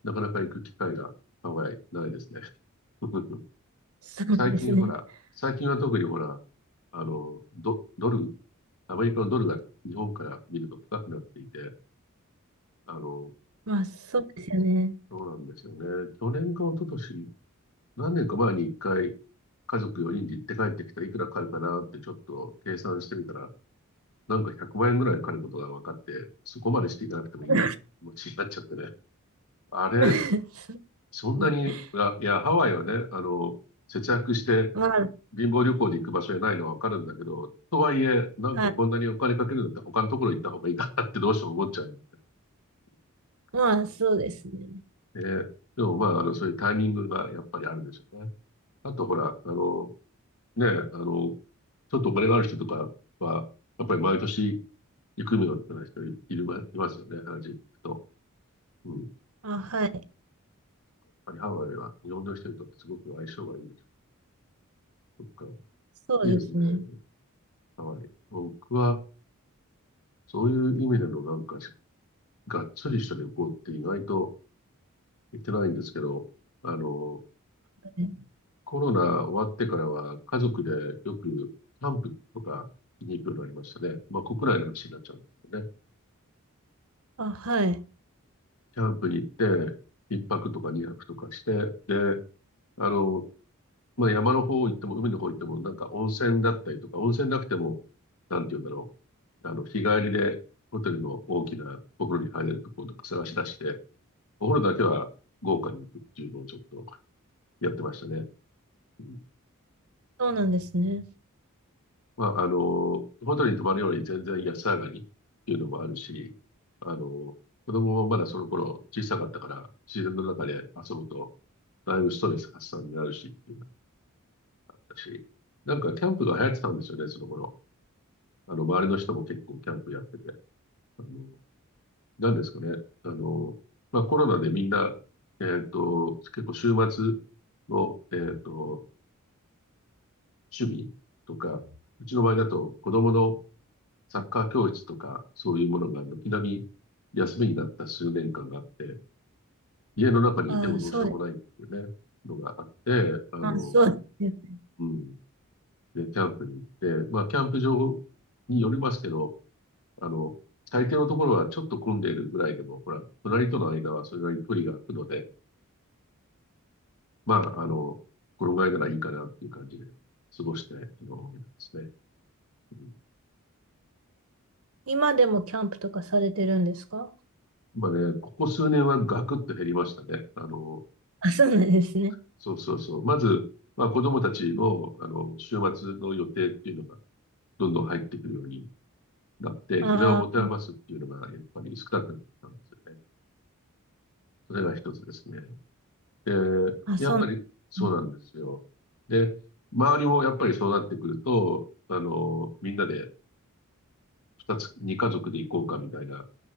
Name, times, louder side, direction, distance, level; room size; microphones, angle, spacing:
voice 1, 0.0-1.1 1.4-2.5 3.0-3.4 4.4-5.0 5.4-6.4 6.9-8.3 8.9-11.7 12.9-13.3 15.1-17.3 18.0-19.1 19.7-23.5 24.3-27.6 28.2-28.9 29.7-30.2 31.1-33.5 33.9-34.7 35.3-41.9 45.1-45.5 45.8-48.3 48.8-49.9 50.6-51.3 51.9-52.9 53.2-53.5 53.8-54.6 55.2-57.6 57.8-58.0 58.8-59.0 61.3-62.5 62.8-63.7 65.4-65.5 66.2-66.8 67.8-69.0 70.3-71.7 72.5-74.3 75.4-76.2 76.6-77.2 78.7-81.5 81.8-82.1 82.5-82.7 83.0-85.2 85.5-85.7 88.8-89.8 90.1-92.2 92.8-93.3 94.0-97.8 98.3-98.9 99.4-100.4 100.7-103.8 104.4-105.1 105.4-105.9 106.2-106.8 107.6-108.2 109.0-109.2 112.2-115.0 115.5-116.3 116.8-117.3 117.7-121.3 121.9-123.6 125.0-125.2 125.7-127.5 128.5-130.3 131.0-131.3 132.2-133.5 133.9-134.9 135.4-137.2 137.7-138.8 140.5-140.9 141.3-141.6 142.1-143.4 144.1-146.6 147.1-148.9 150.0-151.4 151.7-151.9 152.2-153.8 154.8-155.1 155.9-158.0 158.5-159.3 160.0-160.3 160.7-165.2 167.3-168.0 168.4-169.8 170.4-171.4 171.7-171.9 172.8-172.9 177.7-180.8 182.4-183.4 183.8-186.9 187.6-188.6 189.4-192.2 192.4-192.5 192.9-193.0 194.5-195.5 196.3-197.4 197.7-198.6 199.1-199.3 199.7-203.1 204.5-206.2, left 2 dB, 85° left, 2.2 m, -28 dB
voice 2, 4.1-4.9 13.7-14.9 27.5-27.7 30.0-30.4 30.7-30.8 31.4-31.8 34.7-35.1 38.6-38.7 43.5-44.8 59.4-59.9 66.1-66.8 78.0-78.2 87.2-87.8 110.2-111.1 150.5-151.1 153.4-154.6 174.9-177.1 181.2-182.1 189.8-190.5 196.9-197.2 197.8-197.9, right 2 dB, 75° right, 1.2 m, -25 dB
9.0 x 6.5 x 7.9 m
head